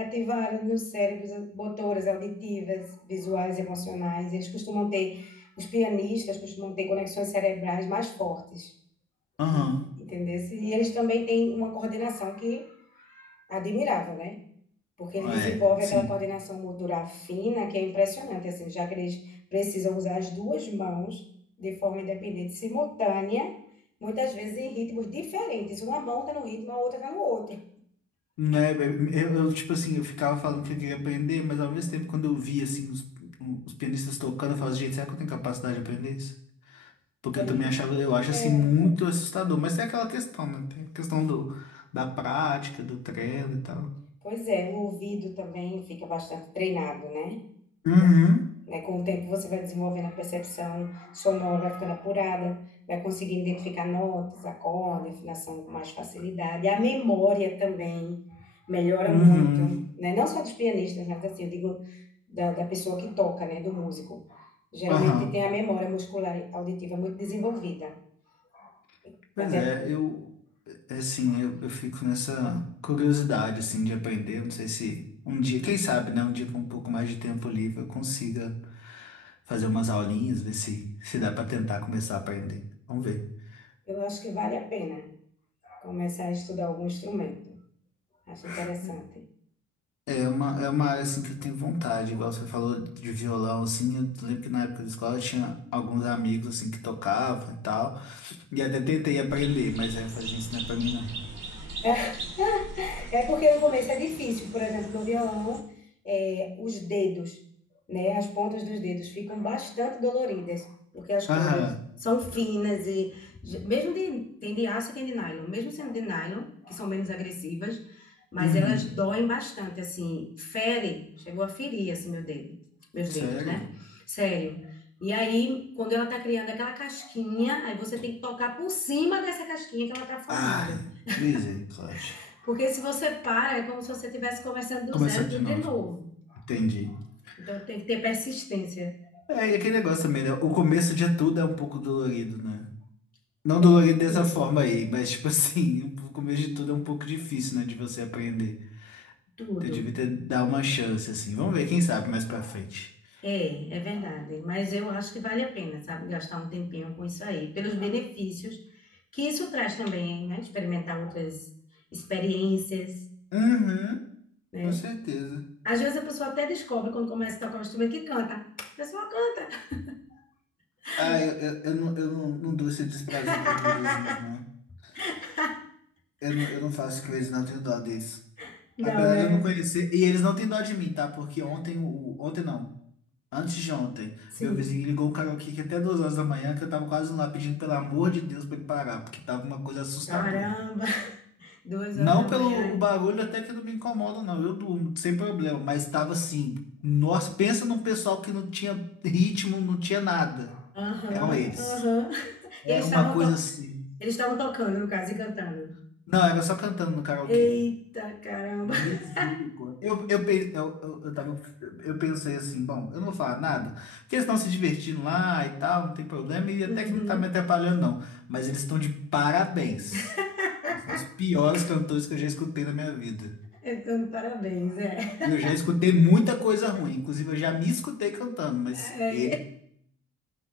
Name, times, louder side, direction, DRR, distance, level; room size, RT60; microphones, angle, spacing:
voice 1, 0.0-8.7 9.5-9.7 10.1-12.7 13.0-14.4 15.0-21.2 21.6-23.6 24.0-27.6 28.5-28.6 37.4-37.7 38.0-38.7 44.2-47.4 48.7-52.6 52.9-67.9 68.5-68.7 69.0-69.7 83.9-85.1 85.6-87.6 88.3-89.2 101.8-105.7 106.0-107.4 107.9-110.7 110.9-111.6 112.0-122.6 122.9-124.7 125.0-130.8 131.1-131.3 131.9-136.1 137.4-138.9 143.6-143.8 144.1-144.4 149.4-149.9 153.2-158.6 159.1-161.4 161.9-163.0 164.5-164.8 165.6-170.0 170.8-171.2 173.1-174.2 174.9-175.7 176.3-176.5 178.4-179.5 184.3-184.7 190.1-192.7 200.7-203.3 204.0-205.7 207.3-209.4 216.6-217.2 219.9-221.1 221.5-221.6 223.6-225.5 228.7-229.4, left 3 dB, 30° left, -2 dB, 2.4 m, -30 dB
voice 2, 9.4-9.8 15.2-15.5 15.8-16.0 28.4-36.3 36.7-36.9 37.2-43.9 47.8-48.4 59.1-59.8 64.9-65.3 69.4-70.3 70.7-82.6 82.9-83.2 83.5-83.7 88.4-88.9 90.1-101.1 103.7-103.8 111.3-111.7 118.4-118.9 123.1-123.6 130.3-130.8 131.2-132.2 134.9-135.6 136.5-136.9 137.3-137.6 139.3-142.7 143.4-149.1 149.6-152.9 163.3-164.0 164.6-165.5 171.0-174.4 174.8-174.9 176.2-178.2 178.8-182.7 183.3-190.5 191.9-200.5 201.1-201.8 202.6-203.9 206.1-207.5 208.6-220.1 220.9-223.3 225.2-229.3, left 5 dB, 80° left, 3 dB, 1.3 m, -27 dB
sound 1, 99.3-105.6, right 3 dB, 60° right, 2.5 m, -40 dB
16.5 x 5.9 x 2.3 m, 0.65 s
cardioid pair, 90°, 30 cm